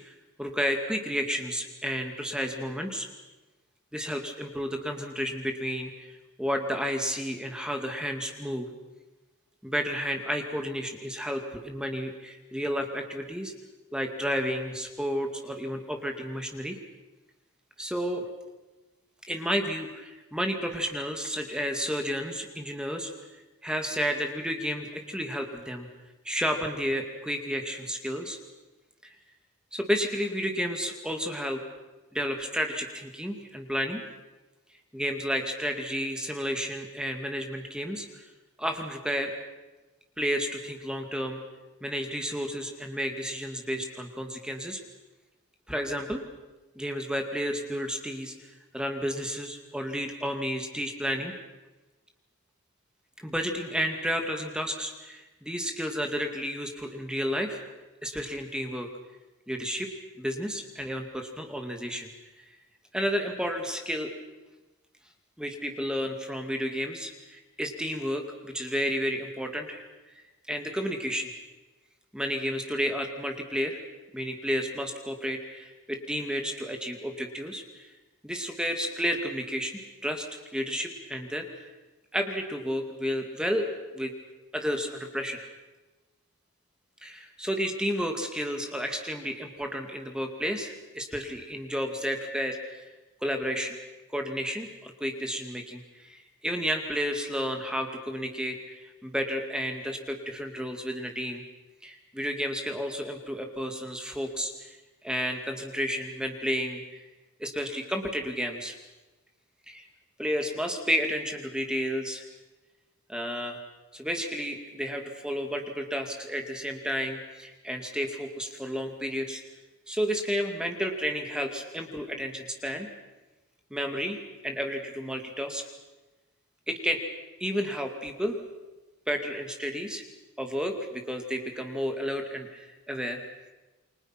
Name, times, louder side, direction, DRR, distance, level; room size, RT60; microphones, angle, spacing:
voice 1, 0.0-3.1 3.9-8.7 9.6-13.5 13.9-16.8 17.8-18.3 19.3-23.1 23.6-25.9 26.2-28.4 29.0-29.1 29.7-31.6 32.1-34.0 34.9-38.2 38.6-39.3 40.2-41.4 41.8-44.8 45.7-46.3 46.8-48.3 48.7-51.3 53.2-57.6 58.0-58.9 59.5-59.9 60.2-62.1 62.9-64.1 65.4-69.8 70.5-71.3 72.1-73.8 74.1-77.9 78.2-79.7 80.0-80.2 80.5-81.5 82.1-83.7 83.9-84.1 84.5-85.5 87.0-92.9 93.2-93.8 94.1-101.4 101.8-104.8 105.0-107.0 107.4-108.8 109.7-109.8 110.2-112.3 113.1-113.6 113.9-119.4 119.9-122.9 123.7-125.6 126.7-127.0 127.4-128.4 129.1-130.0 130.4-133.2, equal, 5° right, 4 dB, 2.3 m, -31 dB
29.0 x 24.0 x 5.9 m, 1.1 s
head